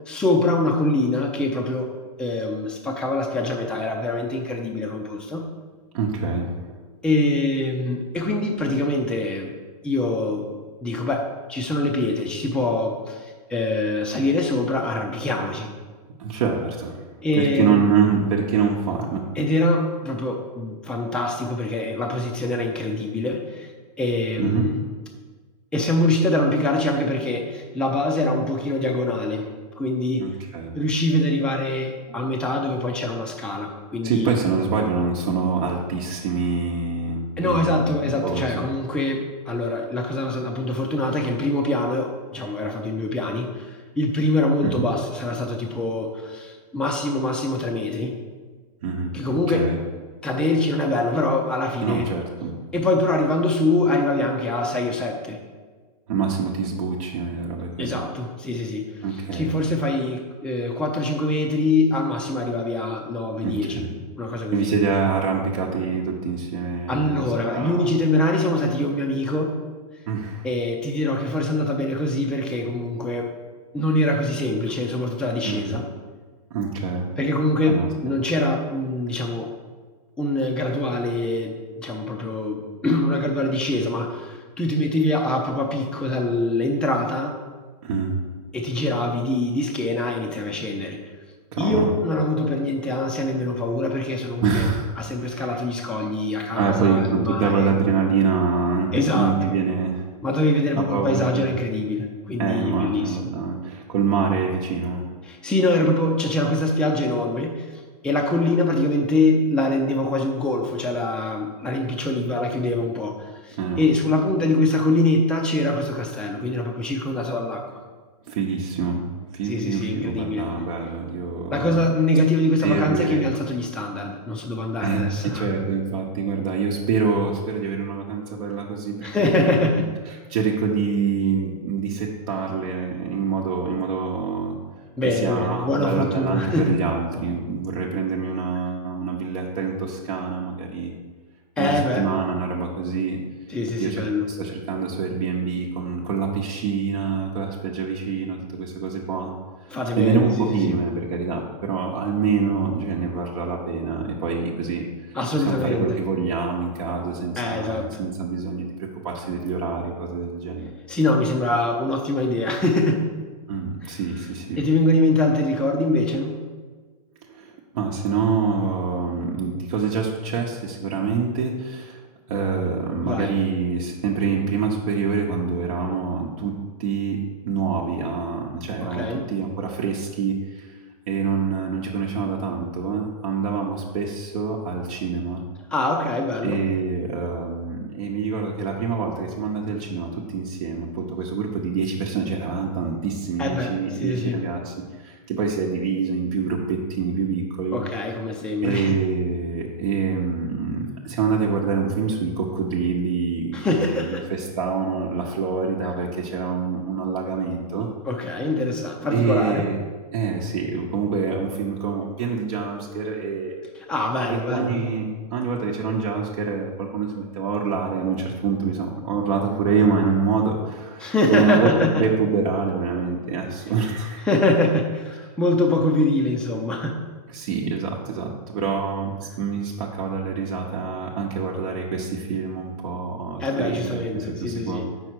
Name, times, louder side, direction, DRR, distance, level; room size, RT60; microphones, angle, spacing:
voice 1, 0.1-1.9 2.2-5.4 7.0-9.5 9.8-10.5 10.8-15.7 17.2-17.9 19.4-23.7 24.0-24.8 25.7-30.3 30.7-34.3 37.4-48.1 49.1-49.7 50.2-52.1 52.7-55.4 57.8-58.9 59.3-63.8 64.2-64.7 66.9-69.6 70.4-73.3 73.7-75.9 77.2-79.5 80.2-87.4 88.5-91.0 91.6-94.7 95.0-97.7 98.9-99.3 100.2-103.2 105.3-117.8 119.4-120.5 121.5-125.5 129.0-129.8 135.0-136.8 141.6-142.1 143.5-144.3 149.7-150.8 155.1-156.0 157.4-157.9 160.9-163.1 163.8-164.0 164.6-166.4 173.0-173.4 178.8-179.3 185.7-186.6 193.4-193.7 194.0-194.4 197.7-199.0 203.5-204.3 208.0-209.7 213.9-214.8 221.0-222.0 224.2-227.0 233.4-234.9, left 2 dB, 5° left, 1 dB, 0.6 m, -24 dB
voice 2, 5.9-6.7 16.2-19.2 24.4-24.7 30.2-30.7 32.1-32.4 34.0-38.6 44.6-44.9 48.8-49.2 49.5-49.8 51.8-52.5 56.1-58.0 59.0-59.5 63.4-63.9 64.2-67.9 70.1-70.5 75.4-75.8 76.5-77.1 77.6-77.9 87.8-88.3 91.5-91.9 94.4-95.6 96.6-100.1 100.7-101.5 102.4-105.0 113.6-113.8 118.3-121.8 122.6-123.2 124.8-129.3 130.1-134.6 135.0-140.9 141.6-143.2 143.8-149.3 150.0-155.2 155.4-158.7 159.0-160.7 163.5-164.6 167.3-172.0 172.3-176.5 176.8-177.2 177.4-180.8 181.1-185.4 186.4-197.8 198.6-207.9 209.1-209.8 210.1-213.6 214.3-221.7 222.0-224.3 227.3-234.8, right 5 dB, 50° right, -2 dB, 1.0 m, -25 dB
7.6 x 5.8 x 4.6 m, 1.4 s
hypercardioid pair, 150°, 21 cm